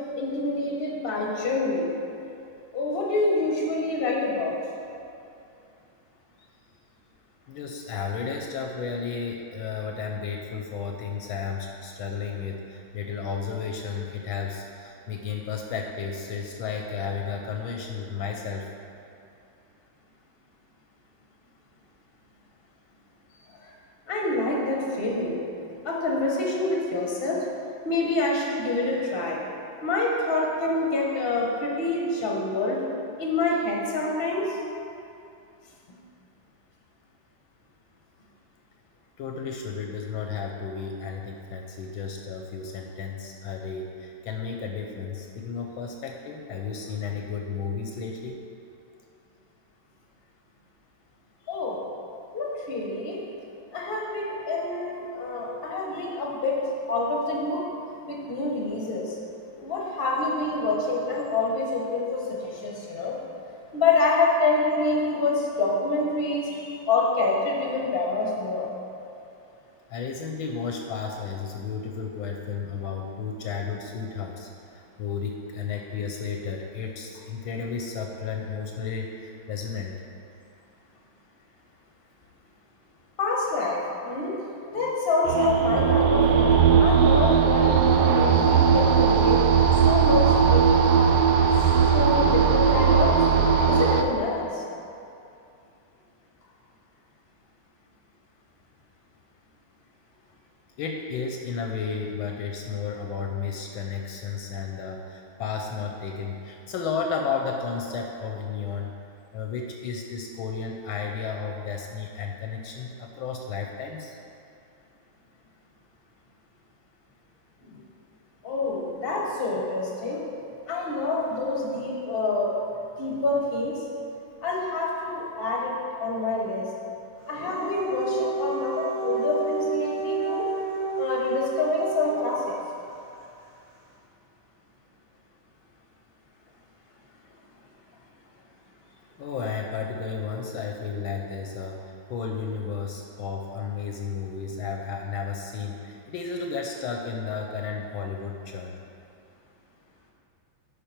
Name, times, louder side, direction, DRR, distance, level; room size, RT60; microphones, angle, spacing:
voice 1, 0.0-1.9 2.7-4.5 23.6-23.7 24.1-25.4 25.8-27.4 27.8-29.4 29.8-32.8 33.2-34.6 35.9-36.0 51.5-51.8 52.3-53.2 53.7-56.6 56.9-57.6 58.1-59.2 59.6-63.2 63.7-68.7 83.2-84.3 84.7-89.4 89.7-90.6 91.6-93.2 93.7-94.6 117.6-117.8 118.4-120.2 120.7-122.6 123.0-123.8 124.4-125.7 126.0-126.6 127.3-130.5 131.0-132.5, left 3 dB, 35° left, -2 dB, 1.0 m, -27 dB
voice 2, 7.5-18.7 39.2-48.4 69.9-80.0 100.8-109.0 109.3-114.2 138.9-148.8, left 6 dB, 75° left, 2 dB, 1.3 m, -33 dB
sound 1, 85.2-94.0, right 7 dB, 80° right, 0.9 m, -19 dB
Dog, 127.3-132.4, right 3 dB, 25° right, 1.2 m, -30 dB
10.0 x 4.4 x 4.4 m, 2.7 s
omnidirectional pair, 2.3 m